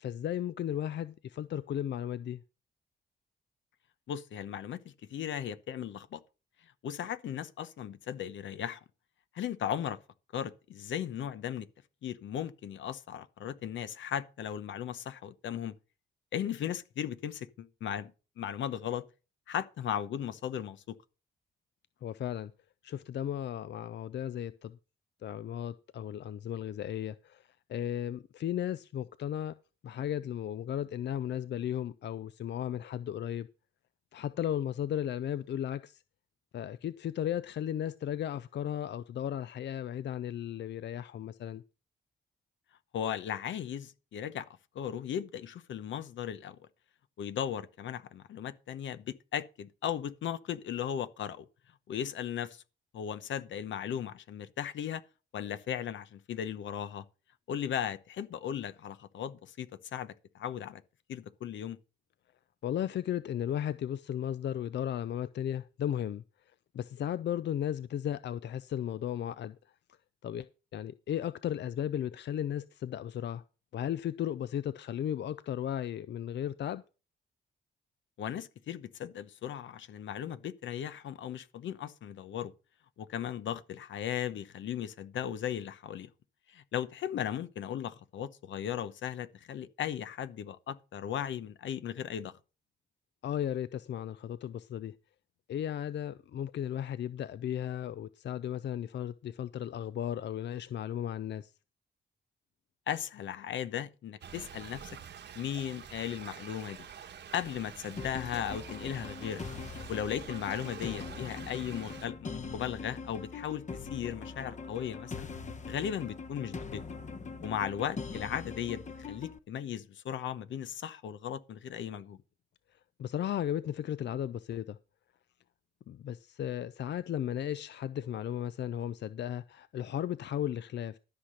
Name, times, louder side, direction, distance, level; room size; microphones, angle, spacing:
voice 1, 0.0-2.4 22.0-22.5 22.8-24.8 25.2-29.5 29.8-33.5 34.1-36.0 36.5-41.6 62.6-66.2 66.7-69.6 70.2-73.4 73.7-76.8 93.2-95.0 95.5-101.5 123.0-124.8 125.9-131.0, left 10 dB, 65° left, 0.5 m, -35 dB
voice 2, 4.1-6.2 6.8-8.8 9.3-10.0 10.3-11.7 12.0-15.8 16.3-19.0 19.5-21.0 42.9-44.5 44.7-46.7 47.2-51.5 51.9-52.6 52.9-55.0 55.3-57.0 57.5-60.8 61.1-61.8 78.2-82.5 83.0-86.1 86.5-92.3 102.9-105.0 105.3-106.9 107.3-109.4 109.9-115.3 115.7-116.8 117.4-122.2, left 9 dB, 85° left, 0.9 m, -37 dB
Thunder / Rain, 104.2-112.1, right 8 dB, 65° right, 1.3 m, -47 dB
sound 1, 108.0-119.4, left 4 dB, 40° left, 1.0 m, -42 dB
13.0 x 5.9 x 6.5 m
cardioid pair, 95°, 19 cm